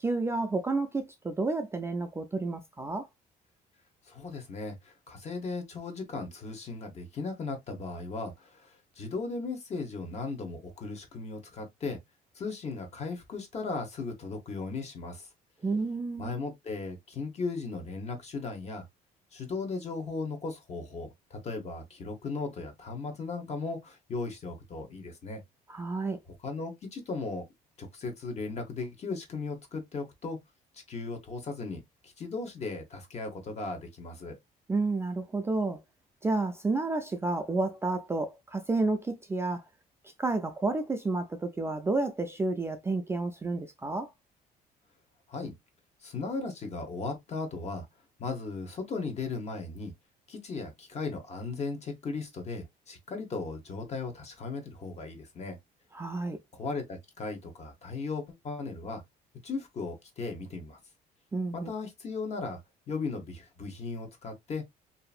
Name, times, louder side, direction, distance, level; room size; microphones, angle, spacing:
voice 1, 0.0-3.1 15.6-16.3 25.7-26.2 34.7-35.8 36.2-39.7 40.2-44.1 55.9-56.4 61.3-61.7, right 3 dB, 15° right, 0.4 m, -30 dB
voice 2, 4.1-12.0 12.3-15.3 16.2-18.9 19.3-25.4 26.4-27.4 27.8-30.4 30.7-34.4 45.3-45.5 46.0-47.9 48.2-49.9 50.3-55.6 56.5-59.0 59.4-60.8 61.5-62.6 62.9-64.6, left 4 dB, 40° left, 1.1 m, -37 dB
2.8 x 2.6 x 2.4 m
cardioid pair, 110°, 17 cm